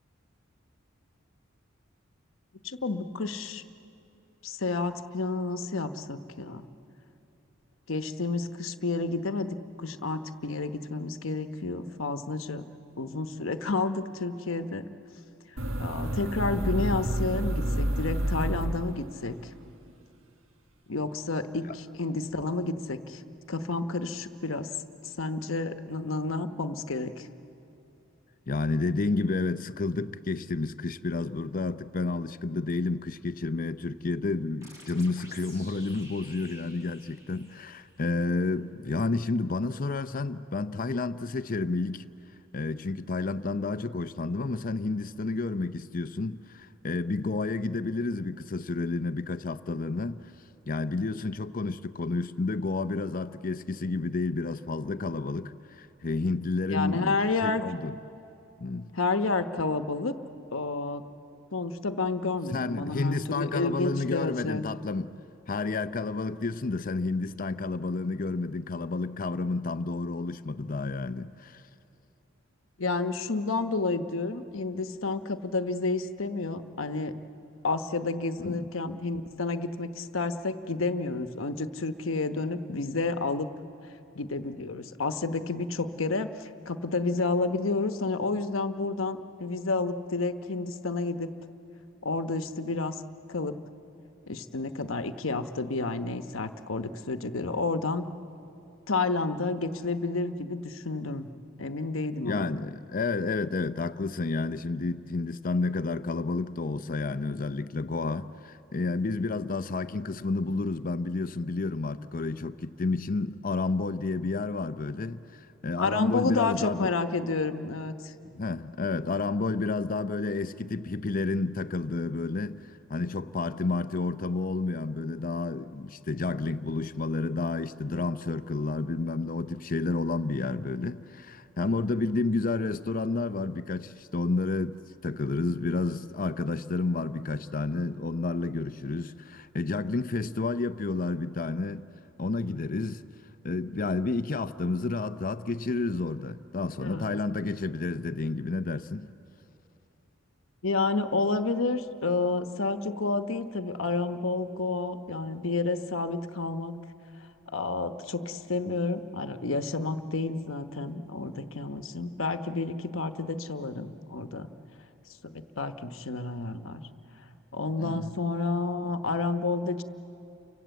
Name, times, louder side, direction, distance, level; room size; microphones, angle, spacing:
voice 1, 2.6-3.6 4.4-6.7 7.9-12.6 13.0-14.9 15.8-19.3 20.9-23.2 23.5-24.7 25.2-27.3 56.7-57.6 59.0-60.1 60.5-61.0 61.5-64.7 72.8-77.1 77.6-83.5 84.1-91.3 92.0-93.0 93.3-93.6 94.3-98.1 98.9-101.3 101.6-102.5 115.8-118.1 146.8-147.2 150.6-156.8 157.5-164.5 165.2-166.8 167.5-169.8, left 3 dB, 90° left, 1.0 m, -30 dB
sound 1, 15.6-19.3, right 1 dB, 85° right, 1.3 m, -29 dB
voice 2, 28.5-42.0 42.5-50.2 50.7-57.9 58.6-58.9 62.5-65.1 65.5-71.6 78.4-78.7 102.2-116.9 118.3-141.8 142.2-143.0 143.4-149.1 167.8-168.1, left 3 dB, 45° left, 0.6 m, -30 dB
sound 2, 34.6-38.1, equal, 15° right, 6.5 m, -51 dB
29.5 x 24.0 x 8.2 m
head